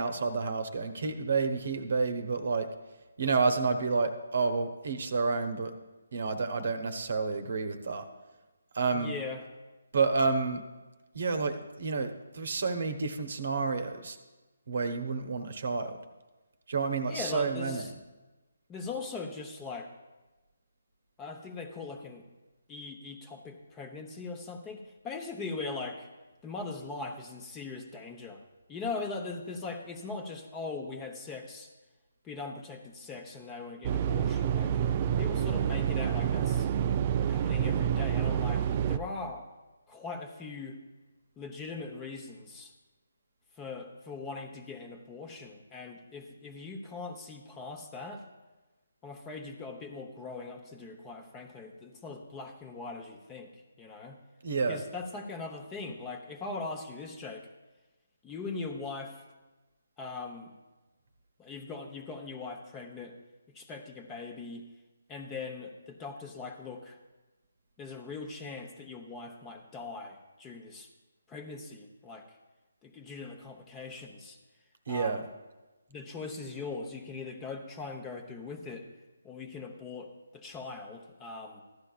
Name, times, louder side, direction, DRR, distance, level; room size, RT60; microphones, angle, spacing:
voice 1, 0.0-2.7 3.2-5.7 6.1-8.0 8.7-9.1 9.9-10.6 11.1-14.2 14.7-16.0 16.7-18.0 54.4-54.8 74.9-75.2, right 4 dB, 60° right, 8 dB, 1.0 m, -30 dB
voice 2, 8.9-9.5 17.0-17.9 18.7-19.9 21.2-22.2 22.7-26.1 26.4-28.4 28.7-31.7 32.2-36.7 37.3-39.5 39.9-40.8 41.4-42.7 43.6-48.2 49.0-53.5 53.8-54.2 54.6-57.5 58.2-59.2 60.0-60.5 61.4-63.2 63.5-64.6 65.1-67.0 67.8-70.9 71.3-72.4 72.8-74.4 74.9-75.2 75.9-78.9 79.2-81.6, left 3 dB, 15° left, 4 dB, 0.9 m, -40 dB
sound 1, 33.8-39.0, right 9 dB, 30° right, 0.4 m, -28 dB
15.0 x 11.5 x 2.4 m, 1.2 s
figure-of-eight pair, 155°, 0 cm